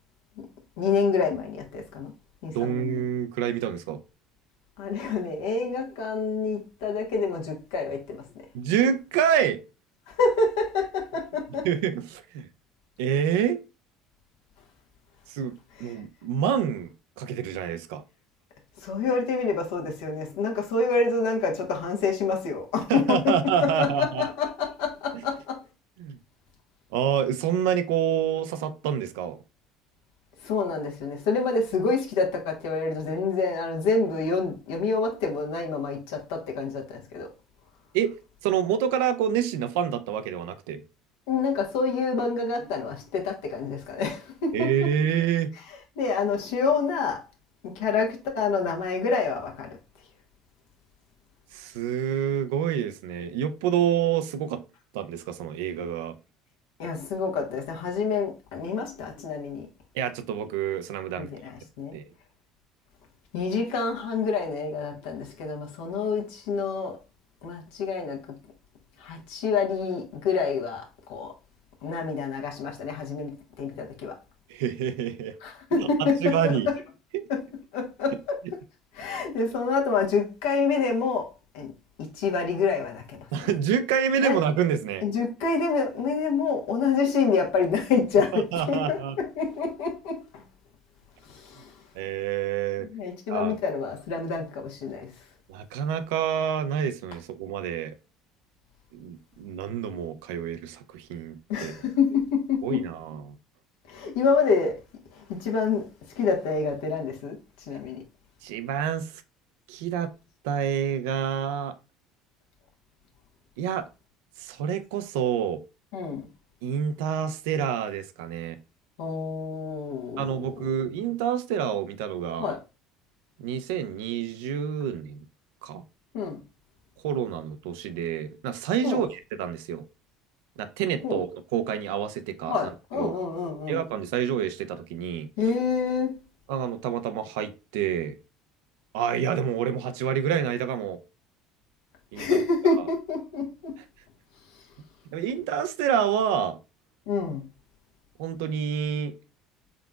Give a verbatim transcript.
にねんぐらい前にやったやつかな。に、どさんねんまえ。んくらい見たんですか？あれはね、映画館に行っただけでもじゅっかいは行ってますね。じゅっかいえー、すもう万かけてるじゃないですか。そう言われてみればそうですよね。なんかそう言われるとなんかちょっと反省しますよ。ああ、そんなにこう刺さったんですか？そうなんですよね。それまですごい好きだったかって言われると全然あの全部読ん読み終わってもないまま行っちゃったって感じだったんですけど、え、その元からこう熱心なファンだったわけではなくて。なんかそういう漫画があったのは知ってたって感じですかね。ええで、あの主要なキャラクターの名前ぐらいはわかるっていう。すごいですね。よっぽどすごかったんですか、その映画が。いや、すごかったですね。初め見ました？ちなみに。いや、ちょっと僕、スラムダンク見てないですね。にじかんはんぐらいの映画だったんですけど、まあ、そのうちの間違いなくはちわりぐらいはこう涙流しましたね、初めて見た時は。へへへ。はちわり。で、その後はじゅっかいめでもいちわりぐらいは泣けます。じゅっかいめでも泣くんですね。じゅっかいめでも同じシーンでやっぱり泣いちゃう。えー、一番見たのはスラムダンクかもしれないです。なかなかないですよね、そこまで何度も通える作品ってすごいな。今まで一番好きだった映画って何です？ちなみに。一番好きだった映画、いや、それこそうん。インターステラーですかね。おあの、ー。僕、インターステラーを見たのがはにせんにじゅうねんか、い。うん。コロナの年で、な最上映やうってたんですよ。なテネッん。トの公開に合わせてか、なんはだい。うんけど、うん映うん画館で最上映してた時に、うん。へえ。あの、たまたま入って、あ、いや、でも俺もはちわりぐらい泣いたかも。インターステラー。でもインターステラーは、うん。本当に、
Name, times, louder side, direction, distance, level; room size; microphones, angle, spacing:
voice 1, 0.8-2.1 2.4-3.0 4.8-8.2 10.1-11.7 18.8-23.3 23.6-25.6 30.4-37.3 41.3-44.7 46.0-47.2 47.6-49.7 56.8-59.7 61.2-62.0 63.3-67.0 67.4-68.2 69.0-71.3 71.8-74.1 75.4-76.5 77.3-77.4 77.7-78.4 78.9-81.3 81.5-81.7 82.2-83.5 84.2-84.4 85.0-90.4 91.3-91.7 92.8-95.1 101.5-102.8 103.9-104.8 105.1-105.9 106.2-107.4 107.7-108.0 115.9-116.3 119.0-120.4 122.4-122.6 126.1-126.4 128.8-129.0 131.0-131.2 132.5-133.8 135.4-136.2 142.1-143.7 147.1-147.5, left 4 dB, 80° left, 1.1 m, -27 dB
voice 2, 2.5-4.0 8.5-9.6 11.6-12.5 13.0-13.6 15.3-15.5 15.8-18.0 22.9-24.2 26.0-26.2 26.9-29.4 37.9-40.8 44.5-45.5 51.5-54.6 54.9-56.2 59.9-61.3 61.9-62.1 74.5-75.4 75.8-76.7 77.1-77.3 83.3-85.0 88.5-89.2 92.0-92.9 93.3-93.6 95.5-97.9 98.9-101.7 102.6-103.4 108.4-109.1 109.7-110.1 110.4-111.8 113.6-113.9 114.4-115.6 116.6-118.6 120.2-122.5 123.4-125.2 125.6-125.8 127.0-129.8 130.6-132.6 132.9-133.1 133.7-135.3 136.5-138.2 138.9-141.0 142.1-142.3 145.1-146.6 148.2-149.2, right 8 dB, 75° right, 0.4 m, -27 dB
3.7 x 3.7 x 2.3 m
hypercardioid pair, 70°, 0 cm